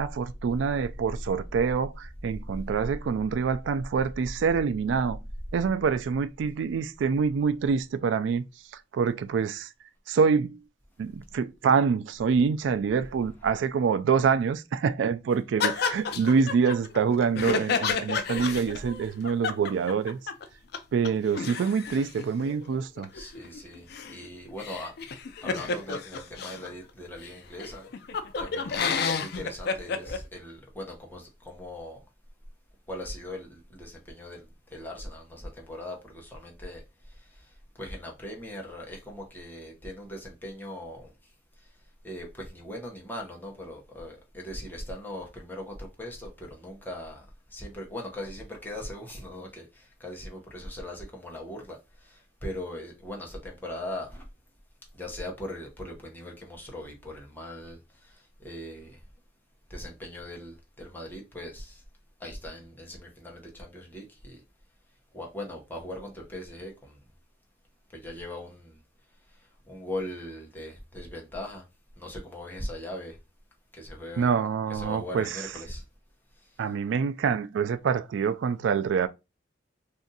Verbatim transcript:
la fortuna de por sorteo encontrarse con un rival tan fuerte y ser eliminado. Eso me pareció muy triste, muy, muy triste para mí, porque pues soy fan, soy hincha de Liverpool hace como dos años, porque Luis Díaz está jugando en, en esta liga y es, el, es uno de los goleadores, pero sí fue muy triste, fue muy injusto. Sí, sí. Bueno, hablando del tema de la, de la liga inglesa, también lo interesante es el, bueno, cómo, cómo, cuál ha sido el desempeño del, del Arsenal en esta temporada, porque usualmente, pues en la Premier es como que tiene un desempeño, eh, pues ni bueno ni malo, ¿no? Pero, eh, es decir, está en los primeros cuatro puestos, pero nunca, siempre, bueno, casi siempre queda segundo, ¿no? Que casi siempre por eso se le hace como la burla, pero, eh, bueno, esta temporada, ya sea por el, por el buen nivel que mostró y por el mal eh, desempeño del, del Madrid, pues ahí está en, en semifinales de Champions League y bueno, va a jugar contra el P S G, con, pues ya lleva un, un gol de desventaja. No sé cómo ves esa llave que se juega, no, que se va a jugar pues, el miércoles. A mí me encantó ese partido contra el Real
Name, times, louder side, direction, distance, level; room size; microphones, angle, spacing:
voice 1, 0.0-5.2 5.5-8.4 8.7-9.7 10.1-10.6 11.0-20.2 20.9-23.1 74.2-75.4 76.6-79.1, right 6 dB, 85° right, 0.3 m, -26 dB
voice 2, 2.4-2.8 3.2-3.4 3.9-4.0 4.3-4.4 13.0-13.5 15.4-15.5 23.1-24.9 25.4-27.9 28.4-32.0 32.9-41.1 41.6-41.7 42.0-47.3 47.5-54.2 54.9-59.0 59.7-61.8 62.2-64.4 65.1-67.0 67.9-68.8 69.4-71.6 72.0-73.2 73.7-74.3 74.7-75.8 76.4-76.5, left 1 dB, 10° left, 0.9 m, -40 dB
sound 1, 15.6-20.4 20.7-20.8 21.0-26.7 27.2-27.3 27.6-30.2, left 5 dB, 60° left, 0.4 m, -31 dB
2.6 x 2.5 x 3.9 m
head